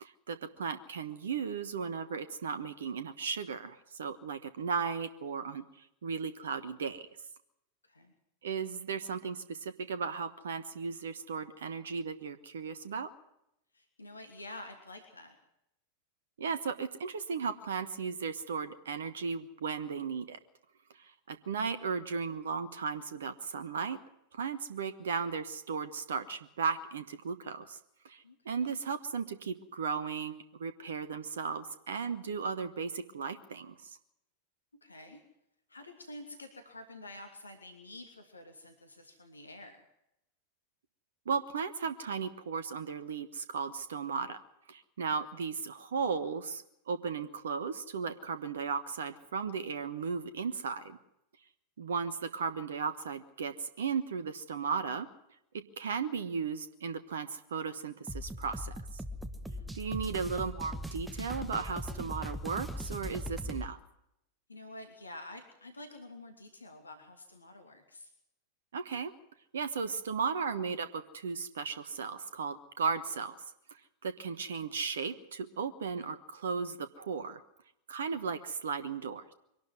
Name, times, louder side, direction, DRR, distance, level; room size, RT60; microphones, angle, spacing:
voice 1, 0.0-7.1 8.4-13.1 16.4-20.4 21.0-24.0 24.3-27.8 28.0-34.0 41.2-44.4 44.7-51.0 51.8-55.1 55.8-59.0 59.7-63.8 68.7-69.1 69.5-73.3 73.7-77.4 77.9-79.3, right 5 dB, 65° right, 13 dB, 1.2 m, -36 dB
voice 2, 13.7-15.4 28.2-28.8 34.8-35.2 35.7-39.8 59.4-59.9 64.5-68.1, left 2 dB, 80° left, 5 dB, 2.8 m, -49 dB
where you go, 58.1-63.7, equal, 5° right, 1.5 m, -40 dB
23.5 x 12.0 x 9.4 m, 0.81 s
figure-of-eight pair, 90°, 0 cm